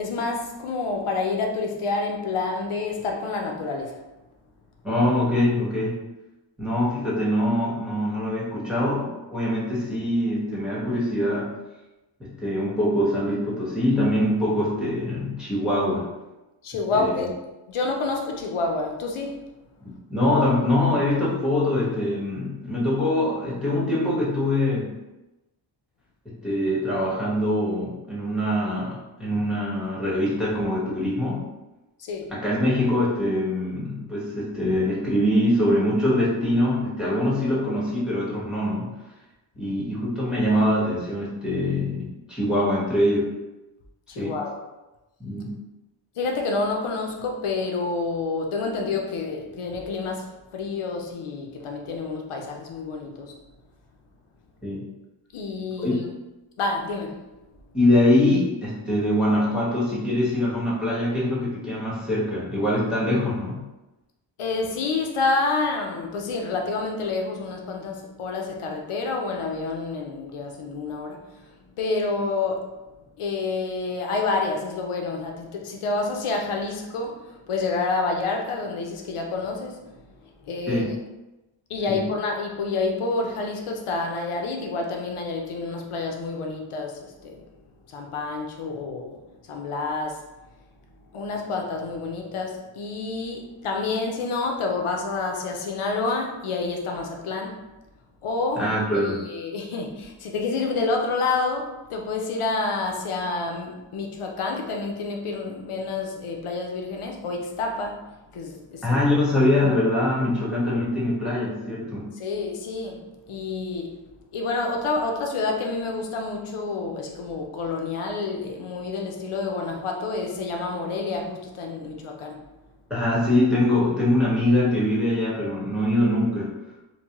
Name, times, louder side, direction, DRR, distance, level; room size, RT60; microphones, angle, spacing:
voice 1, 0.0-4.0 16.6-17.3 17.7-19.4 32.0-32.3 44.1-44.6 46.2-53.3 55.3-56.1 56.6-57.2 64.4-72.7 73.2-81.0 81.7-87.4 87.9-89.2 89.4-90.3 91.1-97.6 98.2-98.7 98.9-109.2 112.1-114.0 114.3-122.4, left 3 dB, 85° left, 2 dB, 0.7 m, -28 dB
voice 2, 4.8-6.0 6.6-11.5 12.2-16.1 16.9-17.3 19.8-24.9 26.2-31.4 32.3-38.9 39.6-43.3 44.2-44.4 45.2-45.5 54.6-54.9 55.8-56.0 57.7-63.6 80.7-80.9 81.9-82.1 98.6-99.2 108.8-112.1 122.9-126.5, left 1 dB, ahead, -8 dB, 1.2 m, -23 dB
3.9 x 2.2 x 2.9 m, 1.0 s
wide cardioid pair, 110°, 49 cm